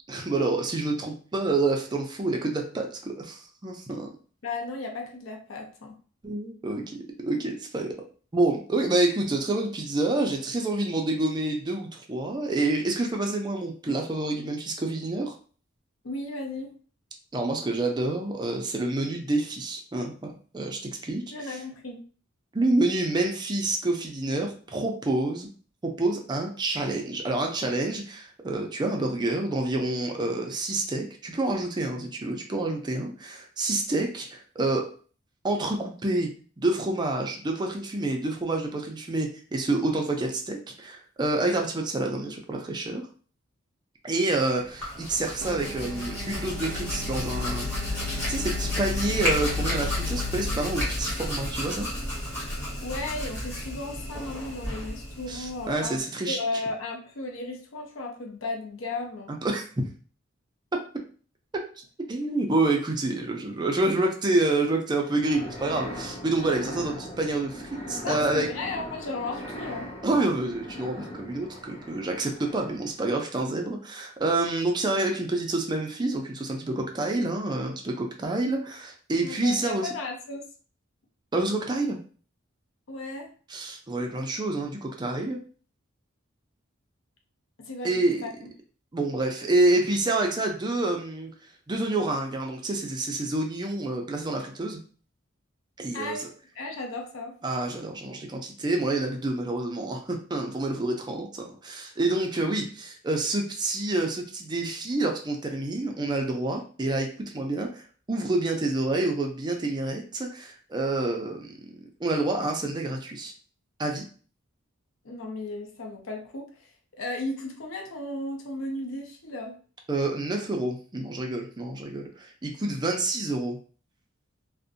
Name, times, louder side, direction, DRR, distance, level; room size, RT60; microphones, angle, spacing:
voice 1, 0.1-4.1 6.2-8.0 8.3-15.4 17.3-21.6 22.5-25.5 25.8-34.9 35.4-36.3 36.6-43.1 44.0-47.7 48.3-51.9 55.3-56.6 59.4-59.7 62.1-68.5 70.0-79.9 81.3-82.0 83.5-85.4 87.8-88.3 88.9-91.3 91.7-94.8 95.8-96.3 97.4-111.5 112.0-113.3 113.8-114.1 119.9-123.6, right 2 dB, 20° right, 2 dB, 0.4 m, -28 dB
voice 2, 4.4-5.9 16.0-16.7 21.3-22.0 52.8-56.0 56.3-59.3 68.0-69.9 79.2-80.5 82.9-83.3 87.6-88.3 95.9-96.2 96.5-97.4 115.0-119.6, left 2 dB, 80° left, 3 dB, 0.6 m, -35 dB
Hands, 44.6-56.0, equal, 10° left, 1.5 m, -33 dB
sound 1, 45.4-52.5, left 6 dB, 90° right, 0.4 m, -36 dB
sound 2, 65.0-73.1, left 1 dB, 30° left, 0.5 m, -40 dB
2.5 x 2.1 x 2.6 m, 0.40 s
head